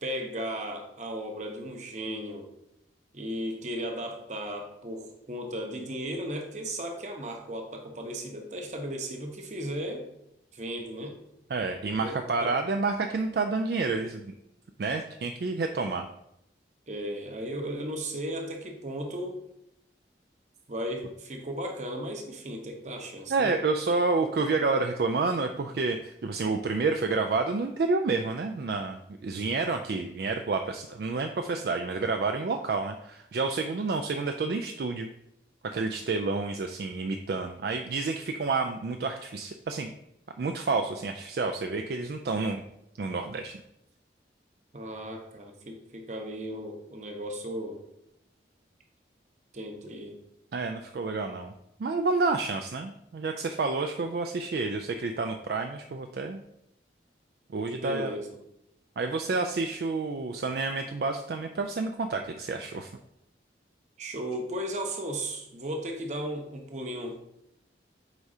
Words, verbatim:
pegar a obra de um gênio e querer adaptar por conta de dinheiro, né? Porque sabe que a marca, o Auto da Compadecida, está estabelecido, o que fizer, vende, né? É, e marca Então, parada é marca que não tá dando dinheiro, eles, né? Tinha que retomar. é, aí eu, eu não sei até que ponto vai, ficou bacana, mas enfim, tem que dar a chance, né? É, eu só, o que eu vi a galera reclamando é porque, tipo assim, o primeiro foi gravado no interior mesmo, né? Na, eles vieram aqui, vieram lá pra, cida- não lembro qual foi a cidade, mas gravaram em local, né? Já o segundo não, o segundo é todo em estúdio, com aqueles telões, assim, imitando. Aí dizem que fica um ar muito artificial, assim, muito falso, assim, artificial. Você vê que eles não estão no, no Nordeste, né? Ah, cara, fica, fica ali o, o negócio quente. É, não ficou legal não. Mas vamos dar uma chance, né? Já que você falou, acho que eu vou assistir ele. Eu sei que ele tá no Prime, acho que eu vou até. Hoje dá. Beleza. Aí você assiste o Saneamento Básico também pra você me contar o que que você achou. Show. Pois, Alfonso, vou ter que dar um, um pulinho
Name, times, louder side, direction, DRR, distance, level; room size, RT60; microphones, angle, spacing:
voice 1, 0.0-2.4 3.1-10.1 10.5-11.2 12.0-12.5 16.9-19.4 20.7-23.5 44.7-47.8 49.5-50.2 57.8-58.4 64.0-67.2, equal, 40° right, 3 dB, 0.9 m, -35 dB
voice 2, 11.5-14.3 14.8-16.1 23.3-35.1 35.6-39.9 40.4-42.6 43.0-43.6 50.5-51.5 51.8-56.4 57.5-58.2 59.0-62.9, right 3 dB, 60° right, 5 dB, 0.3 m, -29 dB
8.0 x 4.8 x 2.7 m, 0.80 s
head